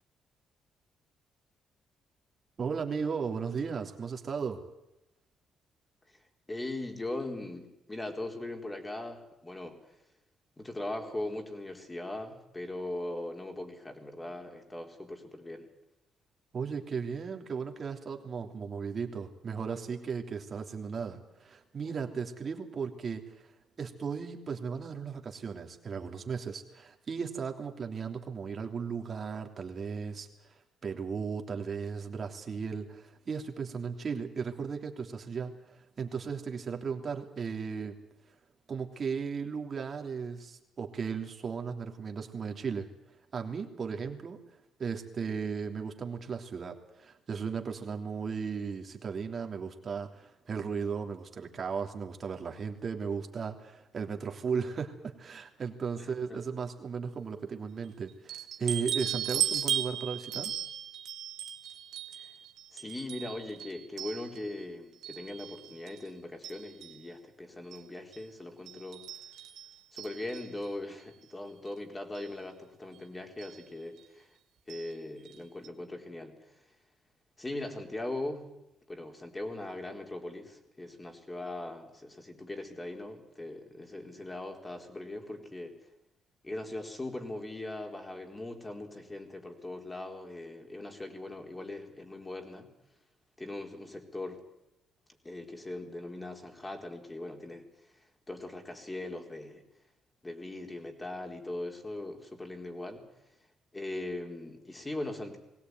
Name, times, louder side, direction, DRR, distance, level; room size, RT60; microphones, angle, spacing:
voice 1, 2.6-4.6 16.5-23.5 23.8-30.3 30.8-37.9 38.7-42.9 43.3-44.4 44.8-60.5, right 6 dB, 45° right, 4 dB, 3.2 m, -36 dB
voice 2, 6.5-9.8 10.6-15.7 56.0-56.1 62.2-62.3 62.7-69.0 69.9-74.3 74.7-76.4 77.4-78.5 78.9-85.7 86.4-92.7 93.4-94.4 95.2-97.7 98.3-99.6 100.2-103.1 103.7-105.4, left 2 dB, 20° left, 4 dB, 4.0 m, -40 dB
sound 1, 58.3-64.6 65.0-66.1 66.4-67.0 67.7-67.8 68.1-68.2 68.7-70.6 71.7-71.8 72.1-72.3 73.4-73.6 74.7-74.9 75.2-75.3 75.6-75.7, right 9 dB, 75° right, 2.6 m, -37 dB
20.5 x 17.0 x 9.5 m, 0.87 s
cardioid pair, 90°, 0 cm